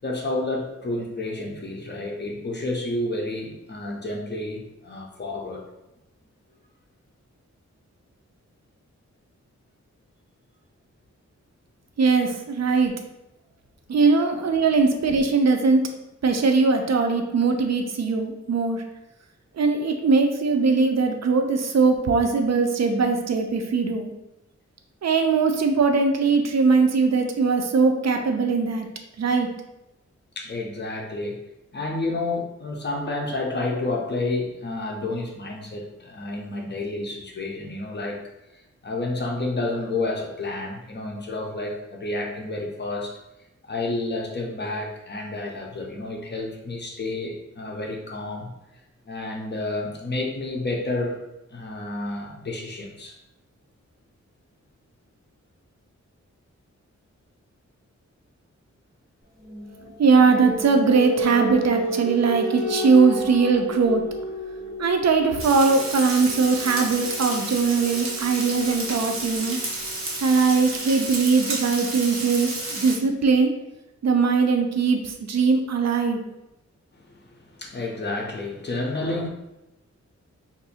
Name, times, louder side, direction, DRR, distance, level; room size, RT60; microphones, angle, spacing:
voice 1, 0.0-5.6 30.4-31.4 31.7-38.2 38.5-43.1 43.6-48.5 49.1-51.2 51.5-53.2 76.9-79.3, left 2 dB, 35° left, -1 dB, 0.7 m, -30 dB
voice 2, 12.0-12.9 13.9-15.9 16.2-18.8 19.5-24.1 25.0-28.9 29.2-29.5 60.0-64.0 64.8-69.6 70.2-73.5 74.0-76.2, right 4 dB, 65° right, 4 dB, 0.5 m, -20 dB
sound 1, 59.4-70.9, right 1 dB, 30° right, 1.2 m, -33 dB
Frying (food), 65.4-72.9, right 2 dB, 45° right, 0.9 m, -31 dB
2.7 x 2.5 x 4.1 m, 0.93 s
wide cardioid pair, 130°, 29 cm